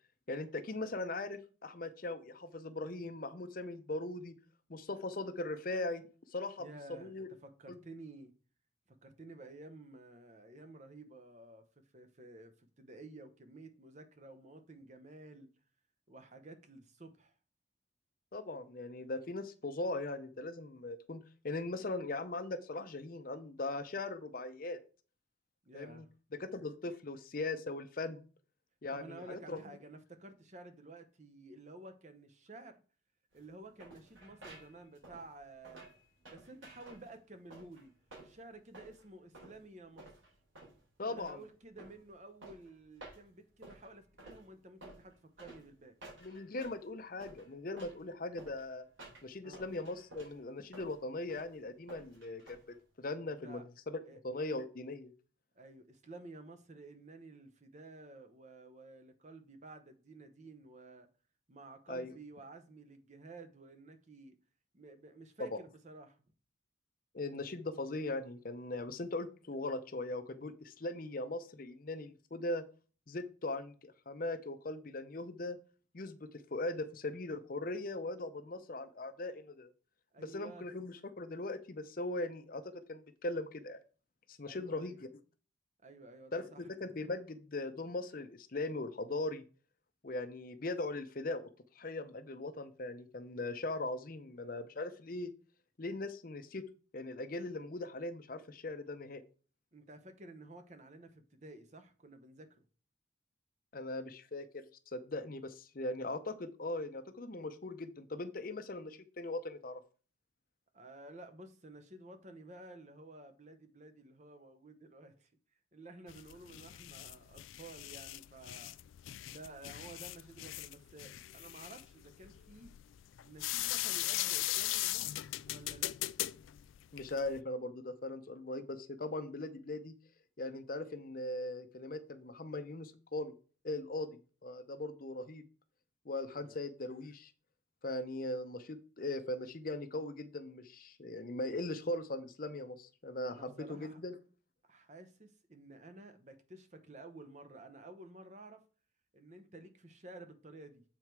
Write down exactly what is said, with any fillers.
يعني انت اكيد مثلا عارف احمد شوقي، حافظ ابراهيم، محمود سامي البارودي، مصطفى صادق الرفاعي، صلاح عبد ياه انت الصبور. فكرتني فكرتني بايام ايام رهيبه في في في في ابتدائيه، وكميه مذاكره ومواطن جمال وحاجات للصبح. طبعا يعني ده في ناس فظاع، يعني انت لازم تكون يعني مثلا يا عم عندك صلاح جاهين، عند ده شاعر الرباعيات. فاهمني؟ ياه. ده كتب للطفل والسياسة والفن، طب انا يعني اقول لك حاجات على رهيبة. حاجه، انا افتكرت شعر دلوقتي اللي هو كان الشعر اللي هو كان نشيد مصر زمان بتاع آه، بس انت حاول بقى تكملهولي. الشعر كده اسمه اسلامي يا مصر. انا طبعا. هقول كده منه اول كام بيت كده، حاول افتكرهم وانت ممكن تحاول تفكرني بالباقي. من غير ما تقول حاجة، من غير ما تقولي حاجة، ده نشيد اه. إسلام يا مصر من الأناشيد الوطنية يعني القديمة اللي كانت بتتغنى في بتاع المناسبات آه، الوطنية والدينية. ايوه، اسلامي يا مصر انني الفداء و... ولقلبي بعد الدين دين، ومع أيوه. قلبي وعزمي للجهاد وانك م... م- مش فاكر طبعا بصراحة. النشيد ده فظيع يعني، كان بس أنت قلت غلط شوية، وكان بيقول إسلامي يا مصر إنني الفدى، زدت عن حماك وقلبي لن يهدى، يثبت الفؤاد في سبيل الحرية ويدعو بالنصر على الأعداء ندى. بس أنا ممكن ايوه أكون مش فاكره دلوقتي، بس هو يعني أعتقد كان بيتكلم كده يعني. بس نشيد ايوه رهيب ايوه يعني. ايوه ايوه ده تعرف إن ده صح. كان بيمجد دور مصر الإسلامي والحضاري، ويعني بيدعو للفداء والتضحية من أجل الوطن، فيعني كان شعر عظيم. أنا مش عارف ليه ليه الناس نسيته، يعني الأجيال اللي موجودة حاليا مش عارفة الشعر ده نهائي. انت فاكر ان هو كان علينا في ابتدائي صح؟ كنا بنذاكره. أنا مش فاكر صدقني، بس يعني أعتقد آه يعني أعتقد إنه مشهور جدا. طب أنت إيه مثلا نشيد تاني وطني تعرفه؟ آه لا بص، نشيد وطني بقى اللي هو بلادي بلادي اللي هو موجود دلوقتي اللي احنا بنقوله من واحنا اطفال يعني. ف ده هو ده النشيد الوطني. بس انا ما اعرفش اذا كان في نشيد وطني قبل اسلامي يا مصر ولا لا. مش عارف أنا برضو، ده فعلا سؤال رهيب. بس طبعا بلادي بلادي، يعني أنت عارف إن آه، كلمات كان محمد يونس القاضي القاضي فده برضو رهيب، والحان اه. سيد درويش. فيعني نشيط آه، فنشيد يعني قوي جدا، مش يعني ما يقلش خالص عن اسلام يا مصر، انا انا حبيته بصراحة ح- جدا. حاسس ان انا بكتشفك لاول مرة. انا اول مرة اعرف ان انت ليك في الشعر بالطريقة دي.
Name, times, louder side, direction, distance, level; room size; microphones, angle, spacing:
voice 1, 0.3-4.3 4.7-6.0 6.3-6.7 7.0-7.3 7.7-7.8 18.3-24.8 25.7-26.0 26.4-28.2 28.8-29.6 41.0-41.4 46.2-48.8 49.2-52.6 53.0-54.0 54.2-55.1 61.9-62.1 65.5-65.6 67.1-72.6 73.1-75.6 75.9-76.2 76.5-79.7 80.2-82.6 82.9-83.8 84.3-85.1 86.3-89.4 90.0-91.5 91.7-95.3 95.8-96.6 96.9-99.2 103.7-109.8 126.9-129.9 130.4-133.3 133.6-134.1 134.4-135.4 136.1-137.3 137.8-144.1, left 2 dB, 45° left, 0.7 m, -39 dB
voice 2, 6.6-7.1 7.4-8.3 9.0-11.6 11.9-15.5 16.1-17.3 25.7-26.1 28.9-32.8 33.3-35.9 36.3-37.9 38.2-40.1 41.1-46.0 49.4-49.6 53.4-53.6 54.1-54.2 55.6-61.1 61.5-64.4 64.7-66.2 80.1-80.7 84.4-85.0 85.8-86.7 99.7-102.6 110.7-115.3 115.7-118.8 119.2-122.7 123.2-126.0 136.3-136.6 143.3-144.0 144.6-148.6 149.1-150.8, right 2 dB, 35° right, 0.8 m, -53 dB
sound 1, 33.3-53.0, right 2 dB, 80° right, 3.4 m, -55 dB
sound 2, 116.1-127.4, left 16 dB, 80° left, 0.3 m, -39 dB
7.4 x 4.5 x 4.6 m
head